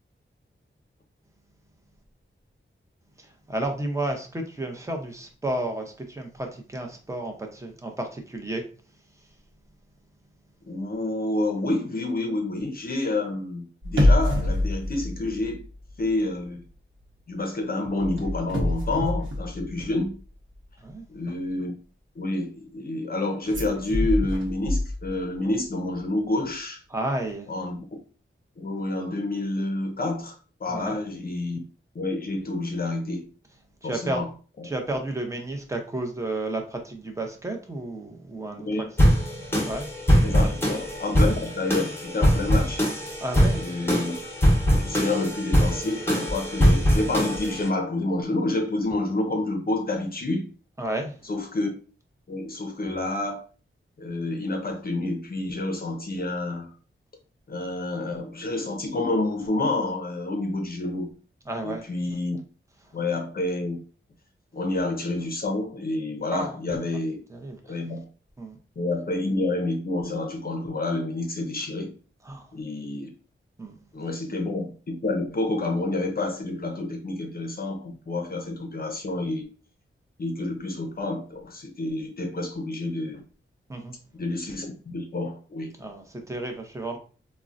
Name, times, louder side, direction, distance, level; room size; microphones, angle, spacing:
voice 1, 3.2-8.6 20.8-21.0 26.9-27.5 30.7-30.9 33.8-34.2 34.6-38.7 39.6-39.9 40.4-40.5 43.2-43.7 50.8-51.2 61.5-61.9 66.3-66.6 67.3-67.8 68.4-68.6 72.2-72.5 73.6-73.7 83.7-83.9 85.8-87.0, right 1 dB, 15° right, 0.6 m, -32 dB
voice 2, 10.6-15.6 16.0-16.7 17.3-20.1 21.1-21.7 22.2-26.8 27.5-27.8 28.6-31.6 31.9-33.3 33.8-34.3 34.6-34.7 38.7-38.8 40.2-42.8 43.5-44.1 44.7-50.5 51.2-51.7 52.3-53.5 54.0-56.7 57.5-61.1 61.6-62.4 62.9-63.8 64.5-67.2 67.6-68.1 68.8-71.9 72.5-73.1 73.9-79.5 80.2-83.2 84.1-85.7, left 2 dB, 45° left, 0.5 m, -28 dB
sound 1, 13.8-16.1 16.4-16.7 18.0-20.2 23.5-25.4 25.6-25.7, left 1 dB, 65° right, 0.9 m, -26 dB
sound 2, 39.0-47.7, equal, 10° left, 1.0 m, -22 dB
3.7 x 2.1 x 2.4 m
wide cardioid pair, 105°, 21 cm